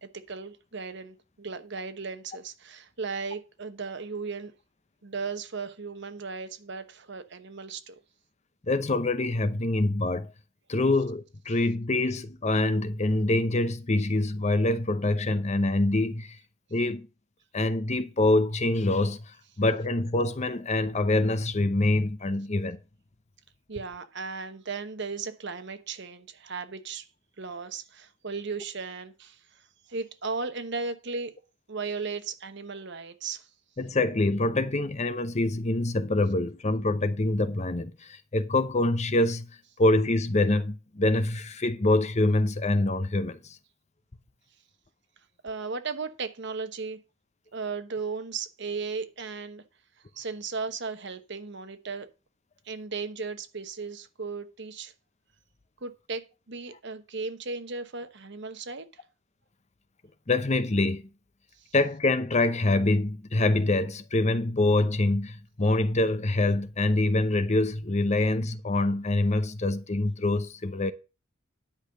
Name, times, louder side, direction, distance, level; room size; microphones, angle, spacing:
voice 1, 0.0-4.5 5.0-7.9 23.7-27.0 27.4-29.4 29.9-31.3 31.7-33.5 45.4-47.0 47.5-49.6 50.1-52.1 52.7-54.9 55.8-58.8, right 4 dB, 60° right, 1.1 m, -36 dB
voice 2, 8.7-10.3 10.7-16.4 16.7-17.1 17.5-22.8 33.8-39.5 39.8-43.6 60.3-61.0 61.7-70.9, left 2 dB, 35° left, 0.7 m, -25 dB
10.5 x 5.5 x 6.5 m
head